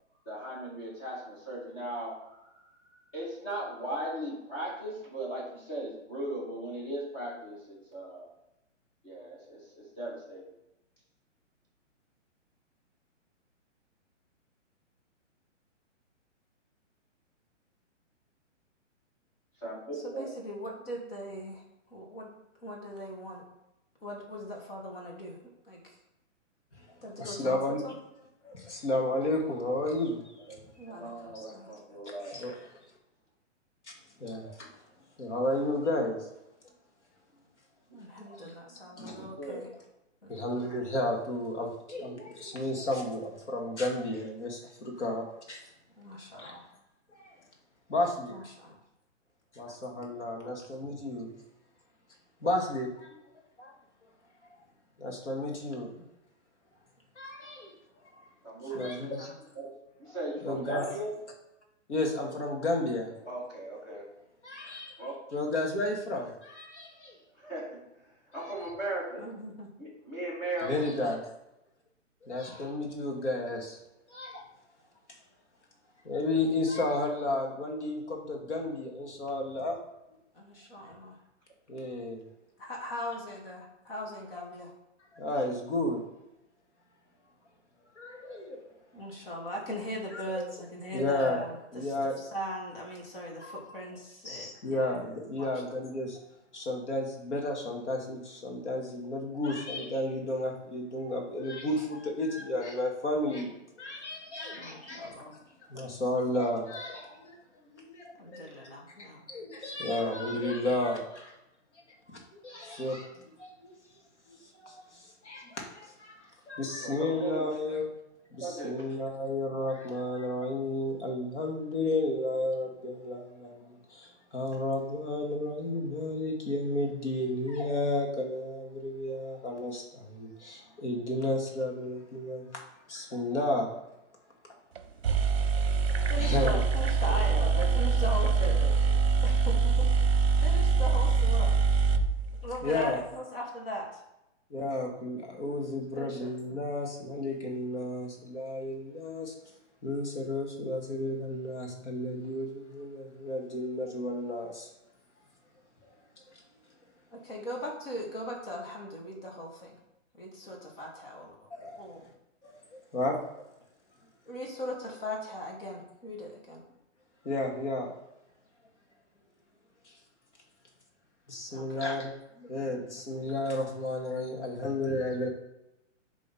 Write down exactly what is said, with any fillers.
the hymen reattachment surgery. Now, it's not widely practiced, but like you said, it's brutal. But when it is practiced, it's uh, yeah, it's it's, it's devastating. So basically, what did they, what what do they want? What was that father want to do? Like, Assalamu alaikum. How are you? Yeah. How are you guys? Alhamdulillah, okay. Alhamdulillah, too. I'm, I'm seeing someone from Gambia, West Africa. MashaAllah. MashaAllah. MashaAllah. Nice to meet you. Basli. Nice to meet you. You say you're from Gambia? Yes, I'm from Gambia. Okay, okay. Well, so guys, where are you from? I'm from America. me, me and Mary. Very good. Nice to meet you guys. Maybe inshallah one day you come to Gambia, inshallah. Inshallah. Yeah. How is it there? How's it in Gambia? Ah, it's good. Inshallah. I can hear the birds, I can hear yeah, the, the, yeah. the sand, I mean, sorry, the footprints. It, yeah, yeah, Gambia. Sometimes better, sometimes it's sometimes it's not good, sometimes you don't have you don't have any good food to eat. Yeah, my family. That's all. Uh, yeah, alhamdulillah. So, Bismillah, Bismillahirrahmanirrahim. Alhamdulillah Rabbil Alamin. Ar-Rahmanir-Rahim. Maliki yawmiddin. Iyyaka na'budu wa iyyaka nasta'in. Ihdinas siratal mustaqim. Bismillah. Finish the, finish the ayah, but finish the whole surah. Finish the whole surah. Yeah. What's after that? Yeah. Qul a'udhu birabbin nas, malikin nas, ilahin nas, min sharri waswasil nas, alladhi yuwaswisu fil jinnati wan nas. Okay, go back to go back to Alhamdulillah. Read the whole thing. Read Surah Al-Fatiha. Oh. What? Read Surah Al-Fatiha again. Read it again. Yeah, yeah. Bismillah. Yeah, Bismillahirrahmanirrahim. Alhamdulillah.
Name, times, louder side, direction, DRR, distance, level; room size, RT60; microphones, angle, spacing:
voice 1, 0.3-2.6 2.9-8.3 9.0-10.5 19.6-20.3 30.5-30.6 30.9-32.3 37.9-38.0 38.7-38.8 39.4-39.6 58.4-59.1 59.5-59.7 60.0-61.1 63.2-64.1 65.0-65.2 67.4-67.7 68.3-69.2 69.8-71.2 116.8-117.5 118.4-118.9 137.1-137.7 138.0-138.1 138.4-138.9, right 1 dB, 25° left, -6 dB, 2.3 m, -38 dB
voice 2, 19.9-23.4 24.0-26.0 27.0-28.0 30.8-32.2 37.9-39.7 40.2-40.5 46.0-46.6 48.3-48.8 58.7-59.3 69.2-69.7 80.3-81.2 82.6-84.7 88.9-94.9 95.4-95.6 104.5-105.3 108.2-109.2 136.1-138.6 139.2-139.9 140.1-141.6 142.4-144.0 145.9-146.3 157.1-159.8 160.1-162.1 164.3-166.6 171.5-171.9, equal, 50° left, 0 dB, 2.0 m, -40 dB
voice 3, 27.2-27.8 28.4-30.6 31.0-31.2 32.2-32.6 34.2-34.7 35.2-36.2 38.2-38.5 39.0-39.4 40.3-45.6 46.4-46.6 47.2-47.3 47.9-48.3 49.5-51.3 52.4-53.2 53.6-53.7 55.0-56.0 57.2-57.7 58.7-59.3 60.4-60.9 61.9-63.1 63.9-64.0 64.4-65.0 65.3-67.2 70.6-71.2 72.2-73.8 74.1-74.4 76.0-79.8 81.7-82.2 85.2-86.0 88.0-88.7 90.1-90.5 90.9-91.4 91.7-92.1 93.5-93.6 94.2-96.2 96.5-105.3 105.7-107.4 107.6-108.5 109.3-111.3 112.1-113.7 114.3-114.4 114.6-117.9 118.3-132.6 132.9-133.7 136.2-136.6 142.6-143.0 144.5-149.3 149.8-154.7 161.5-161.8 162.4-162.5 162.9-163.4 167.2-167.9 171.3-175.3, left 1 dB, 65° left, 0 dB, 2.0 m, -32 dB
Coffee machine, 134.8-134.9 135.0-142.9, right 5 dB, 55° right, 0.7 m, -25 dB
7.2 x 3.7 x 4.2 m, 0.90 s
hypercardioid pair, 175°, 37 cm